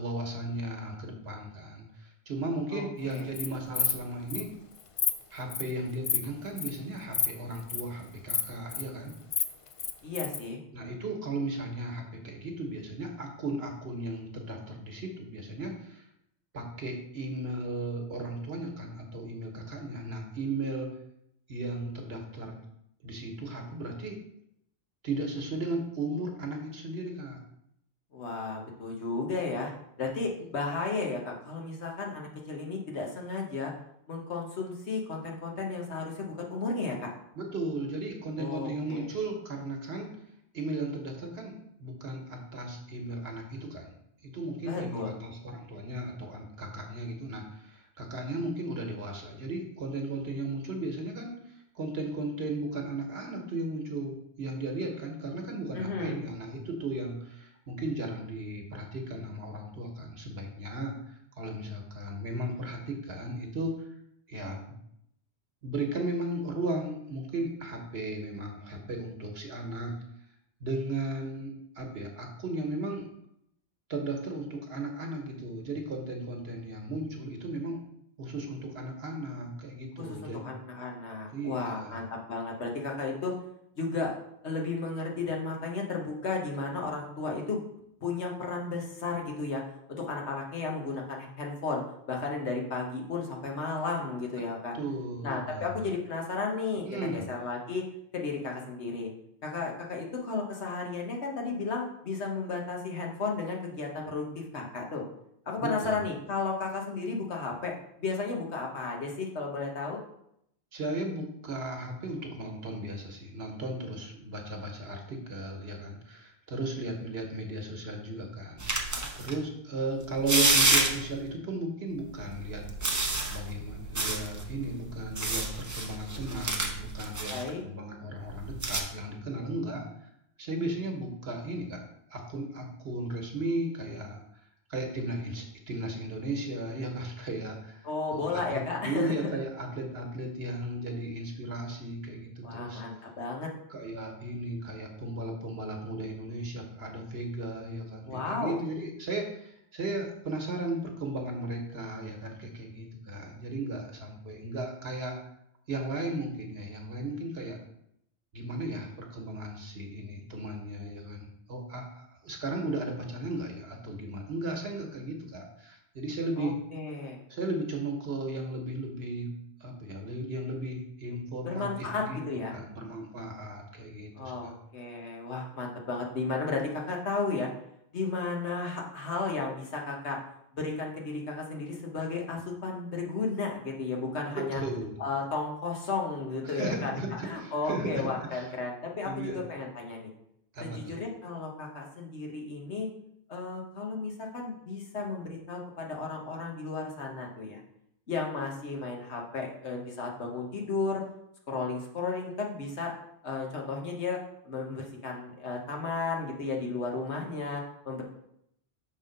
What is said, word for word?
wawasannya ke depan kan. Cuma mungkin yang Oke. jadi masalah selama ini, H P yang dia pegang kan biasanya H P orang tua, H P Kakak, iya kan? Iya sih. Nah itu kalau misalnya H P kayak gitu biasanya akun-akun yang terdaftar di situ biasanya pakai email orang tuanya kan atau email kakaknya. Nah email yang terdaftar di situ H P berarti tidak sesuai dengan umur anak itu sendiri, Kak. Wah, betul juga ya. Berarti bahaya ya, Kak, kalau misalkan anak kecil ini tidak sengaja mengkonsumsi konten-konten yang seharusnya bukan umurnya ya, Kak? Betul, jadi konten-konten yang Oke. muncul karena kan email yang terdaftar kan bukan atas email anak itu kan. Itu mungkin email Betul. atas orang tuanya atau an kakaknya gitu. Nah, kakaknya mungkin udah dewasa. Jadi konten-konten yang muncul biasanya kan konten-konten bukan anak-anak tuh yang muncul, yang dia lihat kan. Karena kan bukan H Mhm. P-nya. Nah, itu tuh yang mungkin jarang diperhatikan sama orang tua kan. Sebaiknya kalau misalkan memang perhatikan itu ya berikan memang ruang, mungkin H P memang H P untuk si anak dengan apa ya, akun yang memang terdaftar untuk anak-anak gitu. Jadi konten-konten yang muncul itu memang khusus untuk anak-anak, kayak gitu. Khusus Ja untuk anak-anak. Wah, iya, mantap banget. Berarti Kakak itu juga lebih mengerti dan matanya terbuka di mana orang tua itu punya peran besar gitu ya untuk anak-anaknya yang menggunakan handphone, bahkan yang dari pagi pun sampai malam gitu ya, Kak. Nah, betul, tapi aku Kak. jadi penasaran nih, kita Mhm, geser lagi ke diri Kakak sendiri. Kakak Kakak itu kalau kesehariannya kan tadi bilang bisa membatasi handphone dengan kegiatan produktif Kakak tuh. Aku penasaran betul. nih, kalau Kakak sendiri buka H P, biasanya buka apa aja sih kalau boleh tahu? Saya buka H P untuk nonton biasa sih, nonton terus baca-baca artikel ya kan, terus lihat-lihat media sosial juga kan. Terus, eee, kalau lihat media sosial itu pun mungkin bukan lihat bagaimana lihat ini, bukan lihat perkembangan teman, bukan lihat Baik. perkembangan orang-orang dekat yang dikenal, enggak. Saya biasanya buka ini Kak, akun-akun resmi kayak kayak timnas ins timnas Indonesia ya kan, kayak Oh, Eee, bola ya, atlet Kak? iya, kayak atlet-atlet yang jadi inspirasi kayak gitu, Wah, terus mantap banget. kayak ini, kayak pembalap-pembalap muda Indonesia, ada Vega ya kan, kayak kayak gitu. Wow. Jadi saya saya penasaran perkembangan mereka ya kan, kayak kayak gitu kan. Jadi nggak sampai nggak kayak yang lain mungkin ya, yang lain mungkin kayak gimana ya perkembangan si ini, temannya ya kan, oh, a sekarang udah ada pacarnya nggak ya atau gimana? Enggak, saya nggak kayak gitu, Kak. Jadi saya lebih Oke. saya lebih condong ke yang lebih lebih, apa ya, le yang lebih informatif Bermanfaat gitu gitu, ya? Kak, bermanfaat, kayak gitu sih, Kak. Oke, wah mantep banget. Di mana berarti Kakak tahu ya, di mana ha hal yang bisa Kakak berikan ke diri Kakak sendiri sebagai asupan berguna gitu ya, bukan hanya, Betul. eee, tong kosong gitu ya kan, Kak. Oke, wah keren keren. Tapi aku juga Iya, pengen tanya nih, apa tuh? sejujurnya kalau Kakak sendiri ini, eee, kalau misalkan bisa memberitahu kepada orang-orang di luar sana tuh ya, yang masih main H P, eee, di saat bangun tidur, scrolling-scrolling kan bisa. Eee, contohnya dia membersihkan, eee, taman gitu ya di luar rumahnya,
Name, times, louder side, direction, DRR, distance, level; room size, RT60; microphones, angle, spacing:
voice 1, 0.0-4.5 5.3-9.1 10.7-16.0 16.5-20.9 21.5-22.6 23.0-24.2 25.0-27.4 37.3-40.1 40.5-43.9 44.2-63.8 64.3-64.7 65.6-69.9 70.6-73.1 73.9-77.8 78.2-80.5 81.3-82.0 94.7-95.6 96.8-97.3 105.6-105.9 110.7-122.6 123.3-127.4 127.6-130.1 130.4-131.8 132.1-134.2 134.7-142.8 143.7-155.2 155.7-157.6 158.3-166.6 167.3-169.3 169.6-172.2 172.5-174.5 184.3-185.0 186.4-188.5 189.0-189.4 190.5-191.0, right 2 dB, 65° right, 2 dB, 1.4 m, -36 dB
voice 2, 2.7-3.3 10.0-10.6 28.1-29.7 30.0-33.7 34.1-37.1 38.4-39.1 44.7-45.1 55.7-56.2 80.0-83.3 83.8-84.1 84.4-87.6 88.0-89.6 89.9-91.8 92.1-94.8 95.2-96.8 97.1-97.8 98.1-99.1 99.4-105.0 105.5-107.7 108.0-110.0 127.3-127.6 137.8-139.4 142.4-143.5 148.0-148.6 166.4-167.2 171.4-172.5 174.1-177.5 177.9-180.2 180.5-184.6 185.0-190.1 190.6-192.9 193.3-197.6 198.1-201.0 201.5-202.9 203.2-204.2 204.4-208.0, left 4 dB, 75° left, 0 dB, 1.4 m, -34 dB
Insect, 3.1-3.5 3.7-4.0 4.3-4.4 4.8-5.1 5.5-5.7 6.0-6.2 6.6-6.8 7.1-7.3 7.5-7.8 8.3-8.8 9.1-10.4, left 6 dB, 60° left, 0.3 m, -28 dB
sound 1, 118.6-119.3 120.0-121.2 122.1-127.4 128.3-128.8, right 2 dB, 20° right, 0.5 m, -29 dB
6.2 x 3.7 x 5.2 m, 0.74 s
omnidirectional pair, 1.1 m